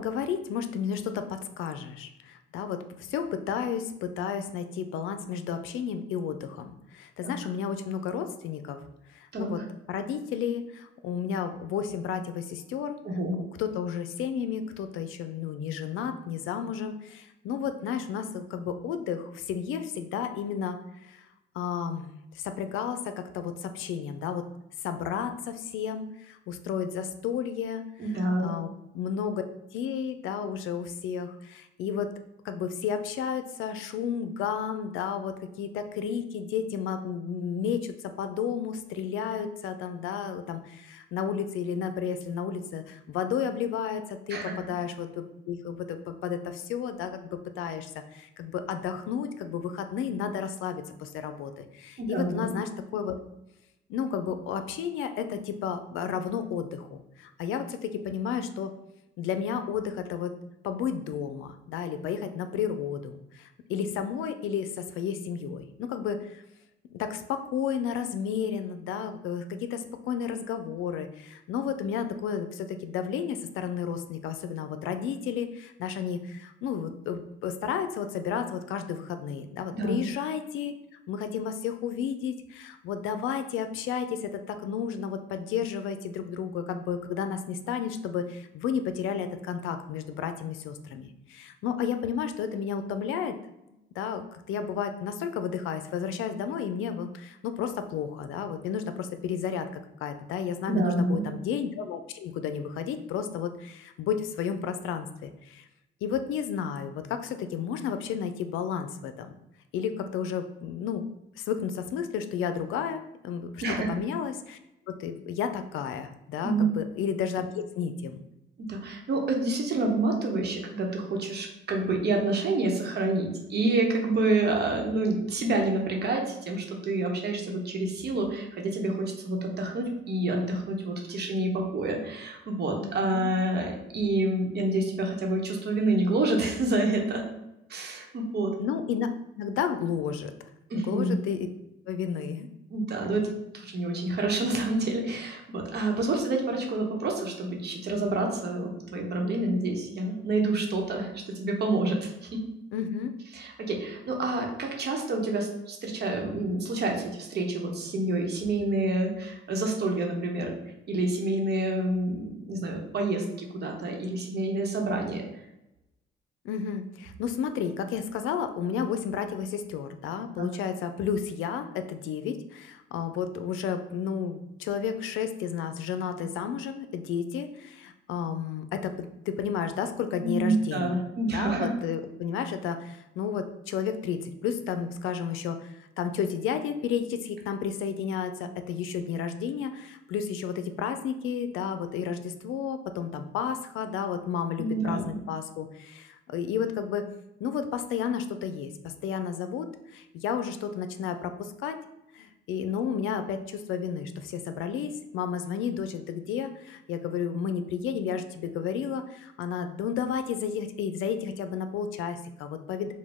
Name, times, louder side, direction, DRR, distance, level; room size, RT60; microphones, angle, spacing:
voice 1, 0.0-8.8 9.1-9.6 9.9-13.0 13.6-20.8 21.1-21.3 21.5-22.1 22.4-24.5 24.8-27.8 28.1-28.7 28.9-29.4 29.7-32.1 32.4-53.1 53.9-58.7 59.2-60.3 60.6-66.4 66.9-80.7 81.1-93.4 94.0-99.7 100.0-105.6 106.0-109.3 109.7-111.0 111.4-114.6 114.9-118.2 132.8-133.4 138.6-139.1 139.4-140.3 140.7-141.5 141.9-142.5 152.7-153.1 166.4-181.0 181.3-197.1 197.4-201.8 202.1-212.9, left 7 dB, 85° left, 9 dB, 0.4 m, -32 dB
voice 2, 13.0-13.4 28.0-28.5 44.3-44.6 52.0-52.5 79.7-80.0 100.7-101.3 113.6-113.9 116.4-116.7 118.6-137.2 137.7-138.5 140.7-141.2 142.7-151.1 151.4-152.4 153.3-160.5 160.9-165.2 170.4-170.5 180.2-181.7 194.6-195.2, right 2 dB, 55° right, 2 dB, 1.0 m, -28 dB
5.0 x 2.2 x 3.5 m, 0.87 s
cardioid pair, 90°, 20 cm